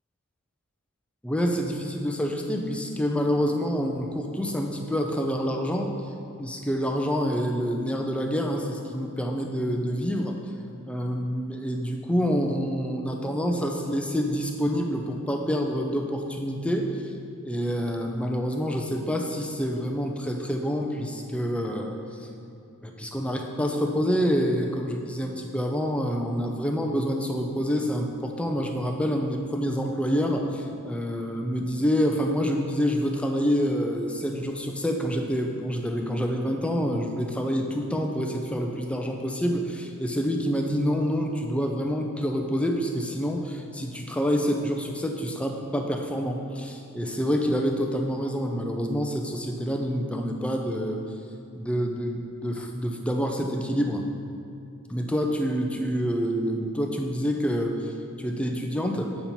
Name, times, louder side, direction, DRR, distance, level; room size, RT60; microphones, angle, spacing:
voice 1, 1.2-5.9 6.4-10.4 10.9-17.0 17.4-22.0 22.8-51.0 51.6-54.0 54.9-57.9 58.2-59.1, equal, 5° left, 2 dB, 0.5 m, -27 dB
8.4 x 5.9 x 4.2 m, 2.6 s
head